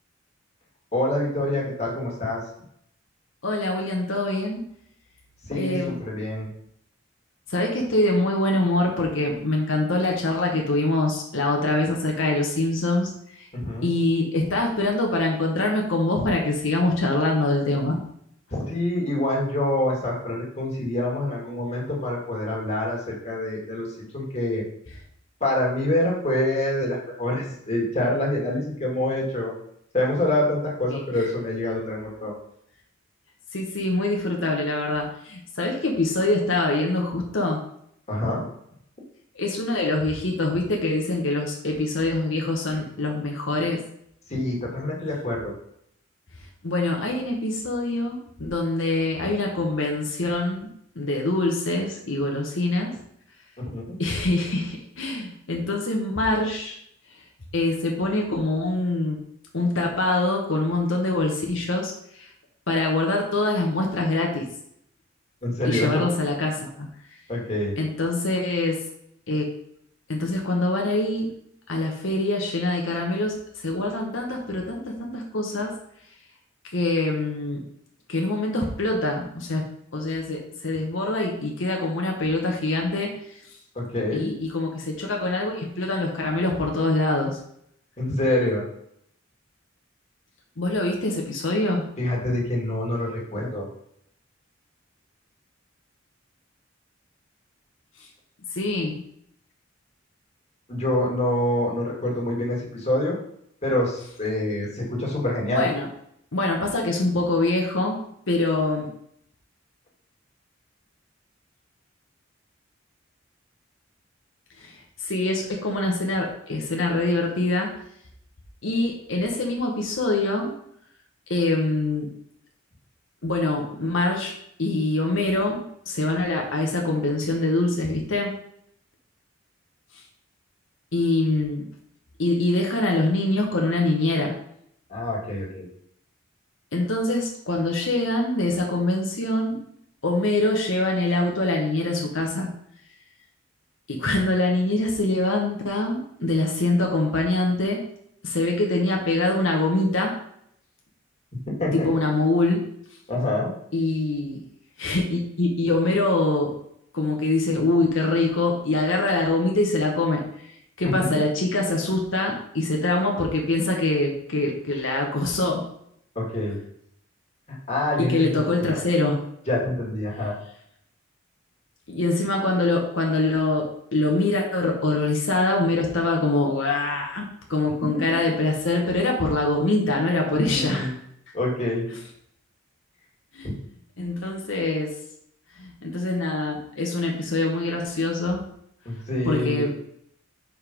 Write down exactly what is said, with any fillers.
Hola Victoria, ¿qué tal? ¿Cómo estás? Hola William, ¿todo bien? Sí, Eh, súper bien. sabés que estoy de muy buen humor porque me encantó la charla que tuvimos la otra vez acerca de los Simpsons Ujú. y estaba esperando para encontrarme con vos para que sigamos charlando del tema. Sí, igual yo estaba esperando que coincidiéramos en algún momento para poder hablar acerca de, de los Simpsons, que para mí ver fue de las mejores eh, charlas y análisis que hemos hecho. O sea, hemos hablado de tantas cosas, pero eso me ha llegado tremendo. Sí, sí, muy disfrutable, la verdad. ¿Sabés qué episodio estaba viendo justo? Ajá. Es uno de los viejitos, ¿viste que dicen que los episodios viejos son los mejores? Sí, totalmente de acuerdo. Bueno, hay un episodio donde hay una convención de dulces y golosinas. Ujú. Y entonces Marge eh, se pone como un, un tapado con un montón de bolsillos para guardar todas las muestras gratis ¿En y serio? llevarlos a la casa. Ok. Entonces, eh, entonces cuando van ahí a la feria llena de caramelos, se guardan tantas, pero tantas, tantas cosas que, mm, que en un momento explota. O sea, o sea se, se desborda y, y queda como una pelota gigante Ok. y, y como que se choca con algo y explotan los caramelos por todos lados. ¿En serio? ¿Vos lo viste ese episodio? Fíjate de que no, no lo recuerdo. Sí. Yo no, no recuerdo muy bien ese episodio, pero eh, se escucha súper genial. Bueno, bueno, pasa que es un poco viejo, pero sí, es, es como una escena, escena re divertida. Y en ese mismo episodio, eh, bueno, Marge y Homero se van a, la- a esa convención de dulces, ¿viste? Y, y, y dejan a los niños con una niñera. Ah, ok, ok. Entonces, cuando llegan de esa convención, Homero lleva en el auto a la niñera a su casa. Y cuando la niñera se levanta del asiento acompañante, se ve que tenía pegada una gomita, tipo una mogul, Ajá. y, y, y- y Homero como que dice, uy, qué rico, y agarra la gomita y se la come. ¿Qué pasa? La chica se asusta y se trauma porque piensa que, que, que la acosó Ok. Ah, y ya que le tocó el entendí. trasero. Ya te entendí, ajá. Y encima cuando lo, cuando lo, lo mira hor- horrorizada, Homero estaba como, "Guau", como con cara de placer, pero era por la gomita, no era por ella. Mm, ok. Entonces, entonces nada, es un episodio muy gracioso Sí, porque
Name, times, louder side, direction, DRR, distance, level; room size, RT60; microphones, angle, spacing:
voice 1, 0.9-2.4 5.4-6.5 13.5-13.9 18.5-24.6 25.4-29.5 29.9-32.4 38.1-38.4 44.3-45.5 53.6-54.0 65.4-66.0 67.3-67.8 83.8-84.3 88.0-88.6 92.0-93.7 100.7-103.2 103.6-105.7 134.9-135.7 151.6-151.9 153.1-153.5 166.2-166.6 167.7-168.7 169.5-170.4 177.9-178.0 180.3-180.9 181.3-181.9 183.4-183.5 188.9-189.7, left 1 dB, 35° left, -3 dB, 2.1 m, -26 dB
voice 2, 3.4-4.6 5.6-5.9 7.5-13.1 13.4-13.5 13.8-18.0 30.9-31.0 33.5-37.6 39.3-43.8 46.6-50.6 50.9-52.9 54.0-56.8 57.5-59.2 59.5-61.9 62.2-62.3 62.7-64.5 65.6-66.9 67.8-68.8 69.3-69.4 70.1-71.3 71.7-75.7 76.7-77.6 78.1-79.6 79.9-83.1 84.1-87.4 90.6-91.9 98.5-99.0 105.5-105.9 106.3-108.0 108.3-108.9 114.6-114.7 115.0-117.7 118.6-120.5 121.3-122.1 123.2-124.3 124.6-128.3 130.9-131.6 132.2-134.3 136.7-139.6 140.0-142.5 143.9-147.8 148.2-150.1 151.7-152.6 153.7-154.4 154.8-156.5 156.9-160.2 160.8-165.6 168.0-169.2 171.9-180.9 183.3-183.5 184.0-185.0 185.6-188.4 189.2-189.7, left 2 dB, 85° left, 0 dB, 1.2 m, -24 dB
5.3 x 5.0 x 5.2 m, 0.71 s
head